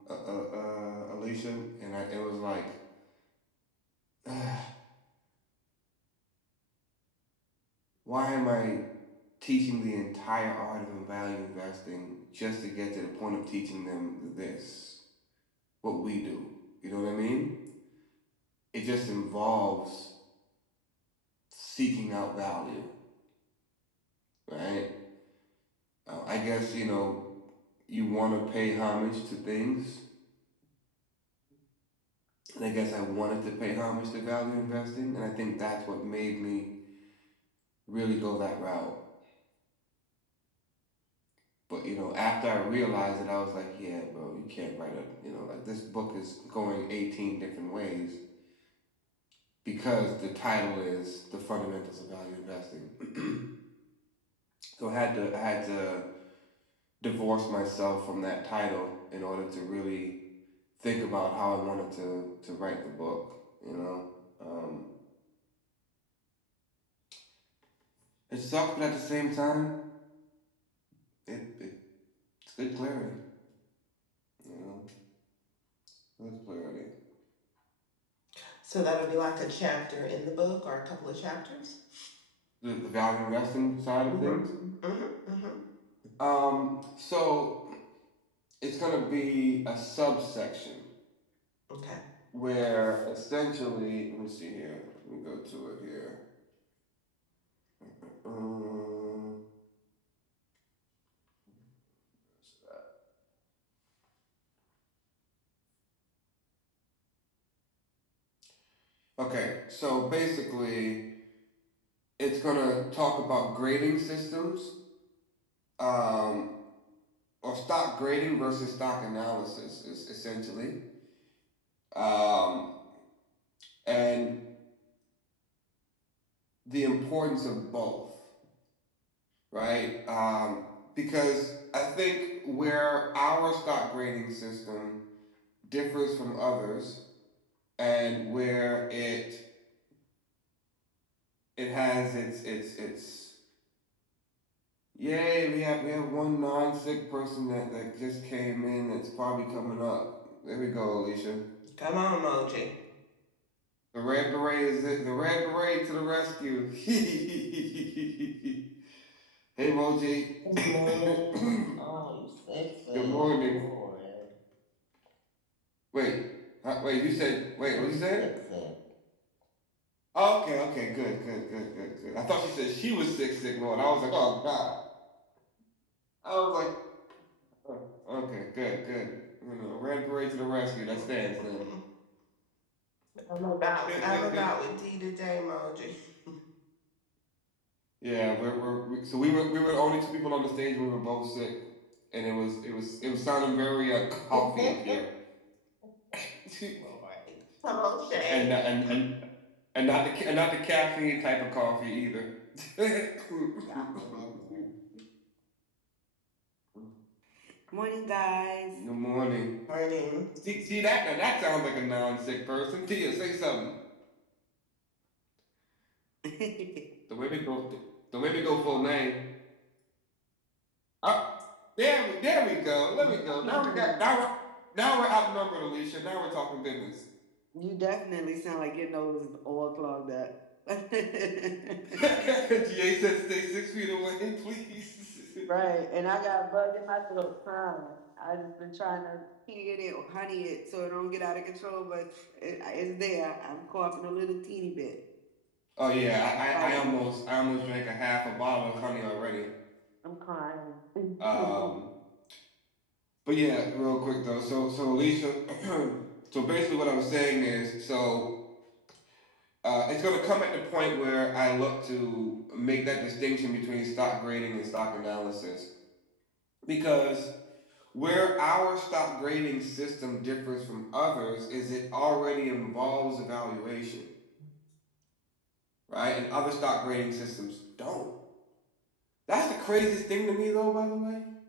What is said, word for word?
uh, uh, Alicia, and I, it was like, uh, why am I teaching the entire art of value investing just to get to the point of teaching them this, what we do? You know what I mean? It just involves seeking out value, right? Uh, I guess, you know, you want to pay homage to things, and I guess I wanted to pay homage to value investing, and I think that's what made me really go that route. But, you know, after I realized it, I was like, yeah, bro, you can't write a, you know, like this book is going eighteen different ways because the title is The Fundamentals of Value Investing. So I had to, I had to divorce myself from that title in order to really think about how I wanted to, to write the book, you know. Um, it sucked, but at the same time, It, it it's good clarity, you know, good clarity. So that would be like a chapter in the book, or a couple of chapters? The, the value investing side of things? Mm-hmm, mm-hmm. Um, so it's going to be a subsection. Okay. Where essentially, let me see here, let me go to it here. Um, Okay, so basically, it's going to talk about grading systems, um, or stock grading versus stock analysis, is essentially. Um, and the importance of both, right? Um, because I think where our stock grading system differs from others, and where it it has its its its yay, we have we have one non-sick person that, that just came in that's probably coming up. There we go, Alicia. Come on, Moji. The red beret is it. The red beret to the rescue. Hey, Moji. Good morning. Oh, you sexy. Good morning. Wait. Uh, wait, you said, wait, what you said? Oh, okay, okay, good, good, good, good, good. I thought she said she was sick, sick, Lord. I was like, oh, God. I was like, oh, okay, good, good. You know, red beret to the rescue. That stands then. I'm about, I'm about with D today, Moji. Yeah, we're, we're, we, so we were, we were the only two people on the stage when we were both sick, and it was, it was, it was sounding very uh, coffee up here. Come on, Shay. And, and and and not the and not the caffeine type of coffee either. Morning, guys. Good morning. Morning. See, see that that sounds like a non-sick person. Tia, say something. The way we go, the way we go full name. Oh, there we there we go. Let me go. Now we got now. We're, Now we're outnumbered, Alicia. Now we're talking business. You definitely sound like your nose is all clogged up. G A said stay six feet away, please. Right, and I got a bug in my throat. I just been trying to heat it or honey it so it don't get out of control, but it, it's there. I'm coughing a little teeny bit. Oh yeah, I, I, I almost I almost drank a half a bottle of honey already. I'm crying. Um. But yeah, real quick though. So, so Alicia, so basically what I was saying is, so uh, it's going to come at the point where I look to make that distinction between stock grading and stock analysis, because where our stock grading system differs from others is it already involves evaluation, right? And other stock grading systems don't. That's the craziest thing to me, though. By the way.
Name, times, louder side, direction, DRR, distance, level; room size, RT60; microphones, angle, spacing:
voice 1, 0.1-2.7 4.2-4.7 8.1-8.8 9.4-15.0 15.8-16.5 16.8-17.5 18.7-20.1 21.5-22.9 24.5-24.9 26.1-27.2 27.9-30.0 32.5-36.7 37.9-38.9 41.7-48.2 49.7-53.4 54.8-56.0 57.0-60.1 60.8-63.2 63.6-64.0 64.4-64.8 68.3-69.7 71.3-71.7 72.6-73.1 74.4-74.8 76.2-76.9 82.6-84.5 86.2-87.8 88.6-90.8 92.3-96.2 97.8-99.4 102.6-102.8 109.2-111.0 112.2-114.7 115.8-116.5 117.4-120.7 121.9-122.7 123.9-124.3 126.7-128.1 129.5-130.6 131.0-135.0 135.7-137.0 137.8-139.4 141.6-143.3 145.0-150.0 150.4-151.4 153.9-158.6 158.8-159.1 159.6-160.3 160.6-162.1 162.9-163.6 165.9-166.2 166.6-168.3 170.1-174.8 176.2-176.7 177.6-177.8 178.1-181.7 183.9-184.5 188.0-191.5 192.1-195.0 196.1-196.7 198.3-199.1 199.7-202.3 202.5-204.2 204.5-204.6 206.7-206.9 208.8-209.5 210.4-213.7 217.1-217.6 218.1-219.2 221.0-221.2 221.8-224.3 224.7-227.0 231.9-235.5 245.8-249.5 251.2-251.8 253.3-256.0 256.3-258.3 259.6-265.6 266.7-267.3 267.9-274.1 275.9-278.1 279.3-281.3, equal, ahead, -4 dB, 0.5 m, -31 dB
voice 2, 78.4-82.1 84.1-85.6 91.7-92.0 151.8-152.7 181.7-181.8 183.3-186.4 197.3-197.4 197.6-198.5 209.7-210.2, left 4 dB, 70° left, 3 dB, 1.0 m, -33 dB
voice 3, 160.4-164.2 167.8-168.7 194.3-195.0 196.1-196.3 196.8-197.3 203.7-204.7, left 2 dB, 50° left, 1 dB, 0.3 m, -35 dB
voice 4, 207.4-208.7 216.2-216.5 216.8-216.9 223.0-223.1 223.4-224.0 227.5-230.3 230.7-232.3 235.5-244.9 246.5-247.0 250.0-251.7 274.4-274.5, right 7 dB, 85° right, 7 dB, 0.9 m, -34 dB
3.8 x 2.8 x 4.4 m, 1.0 s
omnidirectional pair, 1.2 m